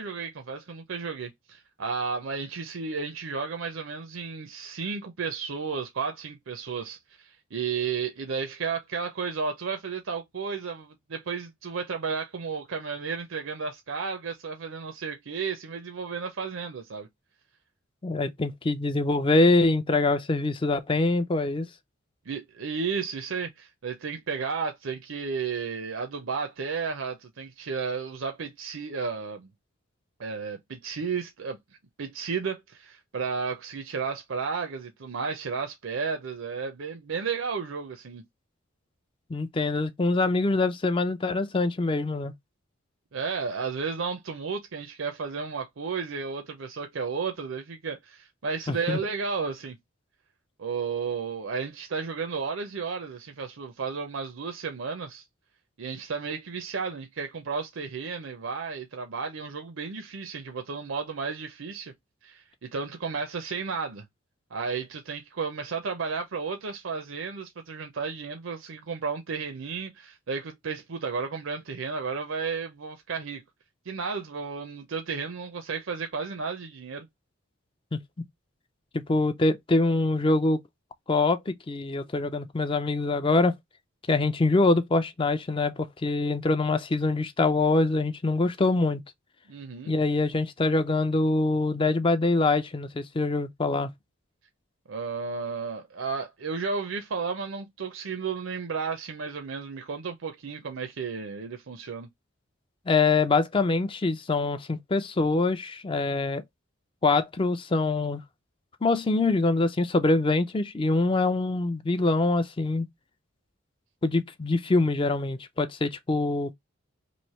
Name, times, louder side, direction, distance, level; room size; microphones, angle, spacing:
voice 1, 0.0-17.1 22.3-29.5 30.2-31.6 32.0-38.2 43.1-49.8 50.6-55.2 55.8-61.9 62.2-64.0 64.5-73.4 73.9-77.1 89.5-89.9 94.9-102.1, right 5 dB, 70° right, 0.6 m, -33 dB
voice 2, 18.0-21.7 39.3-42.3 48.7-49.0 77.9-78.0 78.9-80.6 81.1-83.5 84.1-89.0 89.9-93.9 102.9-106.4 107.0-108.2 108.8-112.9 114.0-116.5, left 3 dB, 25° left, 0.4 m, -24 dB
3.2 x 2.6 x 4.1 m
head